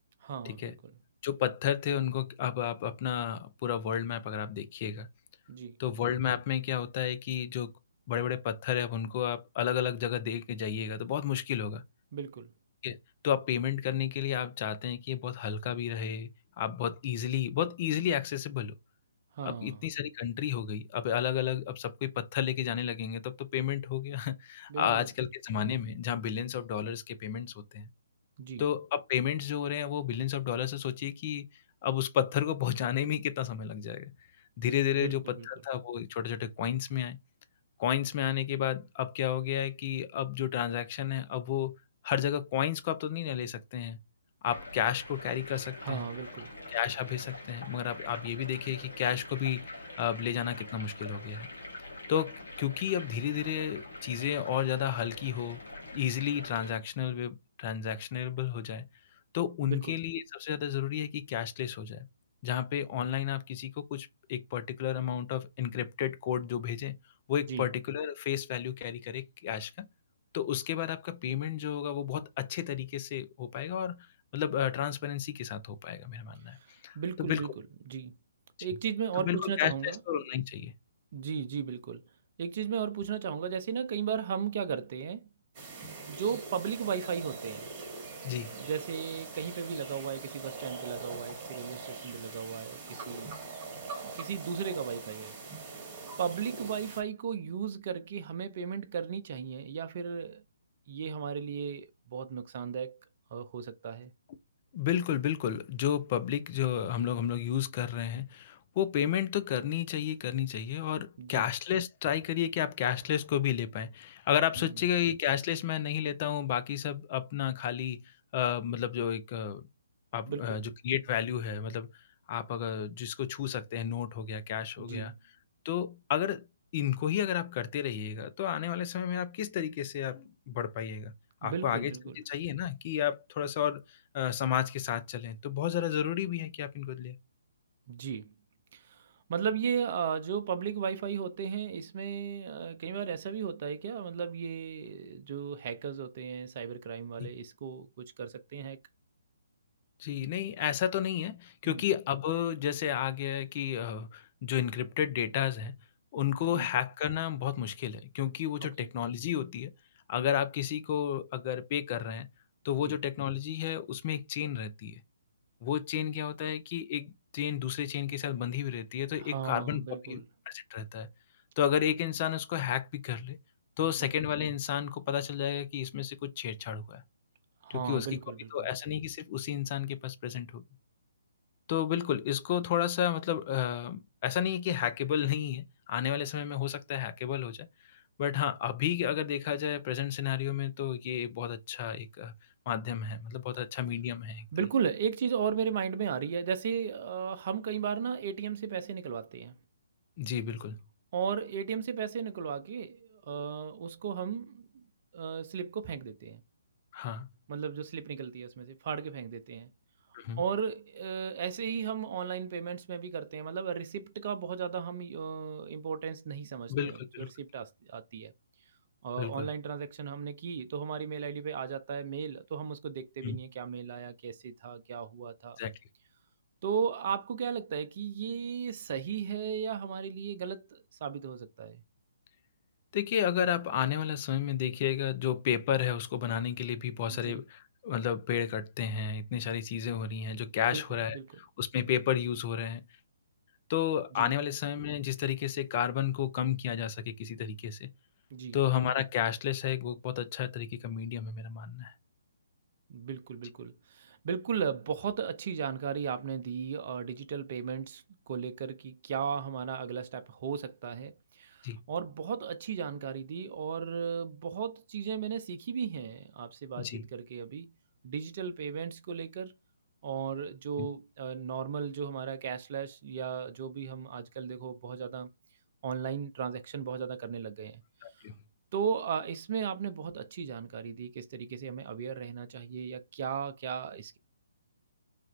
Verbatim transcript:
हाँ, हाँ, ठीक है? बिल्कुल। जो पत्थर थे उनको अब आप अपना पूरा वर्ल्ड मैप अगर आप देखिएगा, जी। तो वर्ल्ड मैप में क्या होता है कि जो बड़े-बड़े पत्थर हैं, अब उनको आप अलग-अलग जगह दे के जाइएगा तो बहुत मुश्किल होगा। बिल्कुल। ठीक है? तो आप पेमेंट करने के लिए आप चाहते हैं कि ये बहुत हल्का भी रहे, आप बहुत ईज़िली बहुत ईज़िली एक्सेसिबल हो। अब इतनी हाँ, सारी कंट्री हो गई, अब अलग-अलग अब सब कोई पत्थर लेके जाने लगेंगे तब तो पेमेंट हो गया। बिल्कुल। आजकल के ज़माने में जहाँ बिलियंस ऑफ डॉलर्स के पेमेंट्स होते हैं, जी। तो अब पेमेंट्स जो हो रहे हैं वो बिलियंस ऑफ डॉलर्स से सोचिए कि अब उस पत्थर को पहुँचाने में ही कितना समय लग जाएगा। धीरे-धीरे जो बिल्कुल, पत्थर बिल्कुल। था वो छोटे-छोटे कॉइन्स में आए। कॉइन्स में आने के बाद अब क्या हो गया है कि अब जो ट्रांज़ैक्शन है अब वो हर जगह कॉइन्स को आप तो नहीं ना ले सकते हैं। आप कैश को कैरी कर सकते हैं, हाँ, बिल्कुल। कैश आप भेज सकते हैं, मगर आप आप ये भी देखिए कि कैश को भी अब ले जाना कितना मुश्किल हो गया है। तो क्योंकि अब धीरे-धीरे चीज़ें और ज़्यादा हल्की हो, ईज़िली ट्रांज़ैक्शनल वे ट्रांज़ैक्शनेबल हो जाए, तो उनके बिल्कुल। लिए सबसे ज़्यादा ज़रूरी है कि कैशलेस हो जाए। जहाँ पे ऑनलाइन आप किसी को कुछ एक particular amount of encrypted code जो भेजें, वो एक जी। पर्टिकुलर फेस वैल्यू कैरी करे कैश का, तो उसके बाद आपका पेमेंट जो होगा वो बहुत अच्छे तरीके से हो पाएगा और मतलब अ, ट्रांसपेरेंसी के साथ हो पाएगा, मेरा मानना है। तो बिल्कुल, बिल्कुल बिल्कुल। जी। जी, एक चीज़ मैं तो और बिल्कुल पूछना चाहूँगा। कैशलेस तो होना ही चाहिए। जी, जी, बिल्कुल। एक चीज़ मैं और पूछना चाहूँगा जैसे ना कई बार हम क्या करते हैं, जो पब्लिक वाईफ़ाई होते हैं, जी, जैसे कहीं पे भी लगा हुआ है, किसी बस स्टैंड पे लगा हुआ है, किसी रेलवे स्टेशन पे लगा हुआ है, किसी किसी दूसरे का वाईफ़ाई है। पब्लिक वाईफ़ाई को यूज़ करके हमें पेमेंट करनी चाहिए या फिर ये हमारे लिए बहुत नुकसानदायक अ, हो सकता है? बिल्कुल, बिल्कुल। जो पब्लिक जो हम लोग हम लोग यूज़ कर रहे हैं, वो पेमेंट तो करनी ही चाहिए, करनी चाहिए और जी। कैशलेस ट्राई करिए कि आप कैशलेस को भी ले पाएँ। अगर आप हुँ। सोचिएगा कि कैशलेस मैं नहीं लेता हूँ, बाकी सब अपना खाली अ, मतलब जो एक अ, आप अ, बिल्कुल। जो क्रिएट वैल्यू है मतलब आप अगर जिसको छू सकते हैं, नोट हो गया, कैश हो जी। गया, तो अगर इनको ही अगर आप करते रहिएगा, तो आने वाले समय में आप किस तरीके से आप बढ़ पाइएगा? आपको बिल्कुल, आगे चल के बिल्कुल। चाहिए ना कि आप थोड़ा-सा और अ, समाज के साथ चलें, तो बहुत ज़्यादा ज़रूरी भी है कि आप इनको लें। जी। मतलब ये अ, जो पब्लिक वाईफ़ाई होते हैं इसमें अ, कई बार ऐसा भी होता है क्या मतलब ये जो हैकर्स होते हैं साइबर क्राइम वाले जी। इसको कुछ कर सकते हैं हैक? जी, नहीं ऐसा तो नहीं है हुँ, क्योंकि अब जैसे आ गया है कि अ, जो एन्क्रिप्टेड डेटाज़ हैं, उनको हुँ। हैक करना बहुत मुश्किल है क्योंकि वो जो ओके। टेक्नोलॉज़ी होती है, अगर आप किसी को अगर पे कर रहे हैं, तो वो जो जी। टेक्नोलॉज़ी है उसमें एक चेन रहती है। वो चेन क्या होता है कि एक चेन दूसरे चेन के साथ बंधी हुई रहती है, तो एक हाँ, कार्बन कॉपी बिल्कुल। प्रेज़ेंट रहता है। तो अगर एक इंसान उसको हैक भी कर ले, तो जी। सेकंड वाले इंसान को पता चल जाएगा कि इसमें से कुछ छेड़-छाड़ हुआ है, क्योंकि हाँ, उसकी बिल्कुल, कॉपी तो बिल्कुल। ऐसा नहीं कि सिर्फ़ उसी इंसान के पास प्रेज़ेंट होगी। तो बिल्कुल, इसको थोड़ा-सा मतलब अ, ऐसा नहीं है कि हैकेबल नहीं है, आने वाले समय में हो सकता है हैकेबल हो जाए। बट हाँ, अभी अगर देखा जाए प्रेज़ेंट सिनेरियो में तो ये बहुत अच्छा एक अ, माध्यम है, मतलब बहुत अच्छा मीडियम है एक तरीके बिल्कुल, से। एक चीज़ और मेरे माइंड में आ रही है जैसे अ, हम कई बार ना एटीएम से पैसे निकलवाते हैं जी, बिल्कुल। और एटीएम से पैसे निकलवा के अ, उसको हम अ, स्लिप को फेंक देते हैं। हाँ। मतलब जो स्लिप निकलती है उसमें से फाड़ के फेंक देते हैं। हुँ, हुँ। और अ, ऐसे ही हम ऑनलाइन पेमेंट्स में भी करते हैं मतलब रिसिप्ट का बहुत ज़्यादा हम अ, इम्पोर्टेंस नहीं समझते हैं बिल्कुल, जो बिल्कुल, रिसिप्ट आस आती है। अ, बिल्कुल। ऑनलाइन ट्रांज़ैक्शन हमने की तो हमारी मेल आईडी पे आ जाता है मेल तो हम उसको देखते भी हुँ, नहीं है क्या मेल आया, कैसे था, क्या हुआ था। एग्ज़ैक्टली। तो आपको क्या लगता है कि ये सही है या हमारे लिए गलत साबित हो सकता है? देखिए, अगर आप आने वाला समय में देखिएगा जो पेपर है उसको बनाने के लिए भी बहुत सारे जी, मतलब पेड़ कटते हैं, इतनी सारी चीज़ें हो रही हैं, जो कैश हो बिल्कुल, रहा है, बिल्कुल। उसमें पेपर यूज़ हो रहे हैं। तो जी, आने वाले समय में जिस तरीके से कार्बन को कम किया जा सके किसी तरीके से, जी। तो हमारा कैशलेस है, वो बहुत अच्छा तरीके का मीडियम है मेरा मानना है। बिल्कुल, जी, बिल्कुल। बिल्कुल, बहुत अच्छी जानकारी आपने दी अ, डिजिटल पेमेंट्स को लेकर कि क्या हमारा अगला स्टेप हो सकता है जी, और बहुत अच्छी जानकारी दी और बहुत चीज़ें मैंने सीखी भी हैं आपसे बातचीत जी, करके अभी, डिजिटल पेमेंट्स को लेकर और जो हुँ, अ, नॉर्मल जो हमारा कैशलेस या जो भी हम आजकल देखो बहुत ज़्यादा ऑनलाइन ट्रांज़ैक्शन बहुत ज़्यादा करने लग गए हैं। Thank you. तो अ, इसमें आपने बहुत अच्छी जानकारी दी, किस तरीके से हमें अवेयर रहना चाहिए या क्या-क्या इस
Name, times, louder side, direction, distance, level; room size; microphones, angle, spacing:
voice 1, 0.2-0.9 5.5-5.8 12.1-12.5 19.4-19.8 24.7-25.1 28.4-28.6 35.0-35.5 45.8-46.5 59.6-60.0 67.5-67.7 76.5-76.7 76.9-77.5 77.9-78.1 78.6-80.0 81.1-82.0 82.4-85.3 86.1-87.7 88.5-93.3 94.1-95.4 96.2-100.4 100.9-103.0 103.3-104.1 111.2-111.5 114.6-114.8 120.3-120.6 124.8-125.1 131.4-132.0 137.9-138.3 138.7-148.8 151.6-151.9 156.5-156.7 158.6-158.9 162.8-162.9 169.2-170.2 173.8-174.1 177.6-178.7 194.5-199.6 201.1-204.8 205.1-206.4 207.5-209.7 210.4-218.3 219.0-225.6 226.6-231.8 237.1-237.4 240.7-240.8 241.1-241.3 244.2-244.3 248.3-248.6 252.9-267.7 268.0-269.5 270.0-275.3 275.8-277.8 278.7-284.2, right 7 dB, 45° right, 0.5 m, -35 dB
voice 2, 1.2-5.1 5.8-7.7 8.1-11.8 12.8-13.0 13.2-16.3 16.6-18.7 19.4-27.9 28.6-31.5 31.8-34.1 34.6-37.2 37.8-41.8 42.0-44.0 44.4-46.1 46.7-51.5 52.1-55.6 55.9-58.9 59.3-62.1 62.4-66.9 67.3-69.7 70.3-74.1 74.3-76.6 76.8-77.4 79.2-80.7 88.2-88.6 104.7-118.0 118.3-119.6 120.1-121.9 122.3-125.1 125.6-126.4 126.7-131.1 131.4-137.2 147.2-147.3 150.0-155.7 156.1-159.7 160.1-162.3 162.6-165.0 165.6-171.1 171.6-173.4 173.8-177.0 177.7-178.1 178.5-180.6 181.7-187.7 188.2-192.3 192.7-194.5 200.2-200.8 206.9-207.3 210.1-210.4 216.7-217.3 219.2-219.5 223.2-223.4 225.6-225.7 232.9-242.8 243.7-247.9 248.5-251.9 261.6-261.8 266.8-267.0 270.8-270.9 278.0-278.3, left 10 dB, 35° left, 0.4 m, -32 dB
sound 1, 44.4-56.8, left 2 dB, 75° left, 1.3 m, -44 dB
sound 2, 85.5-97.0, right 4 dB, 30° right, 1.3 m, -43 dB
3.3 x 2.4 x 3.0 m
figure-of-eight pair, 140°, 0 cm